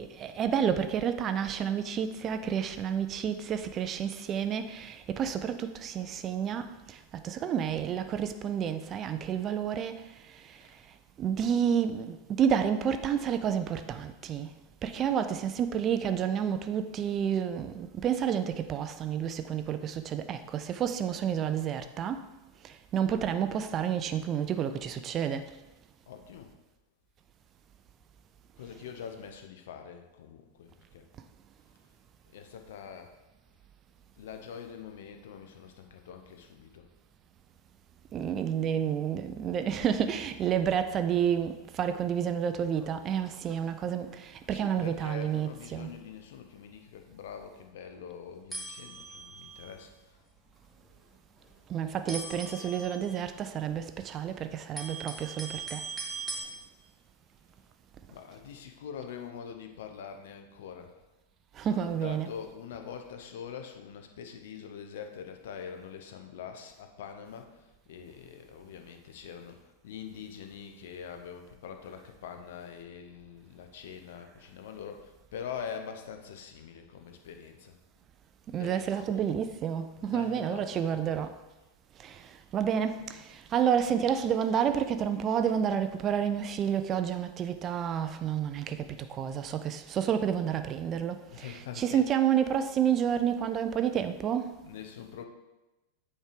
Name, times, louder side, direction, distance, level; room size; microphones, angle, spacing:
voice 1, 0.0-10.0 11.2-14.5 14.8-22.3 22.6-25.5 38.1-45.9 51.7-55.8 61.6-62.3 78.5-81.4 82.0-94.5, right 8 dB, 30° right, 0.4 m, -30 dB
voice 2, 26.1-26.6 28.6-31.1 32.3-33.2 34.2-36.9 44.4-50.2 58.1-61.0 61.6-77.7 78.5-79.1 80.0-81.2 91.3-92.1 94.6-95.3, left 7 dB, 55° left, 0.7 m, -44 dB
sound 1, 42.7-43.7 44.0-44.2 44.7-44.9 45.3-45.4 45.8-45.9 46.2-46.4 47.2-47.3 47.9-48.0 48.5-49.9 50.6-51.1 51.4-51.6 52.1-54.1 54.4-56.4, right 3 dB, ahead, 1.2 m, -41 dB
8.8 x 3.3 x 5.0 m
figure-of-eight pair, 90°, 0 cm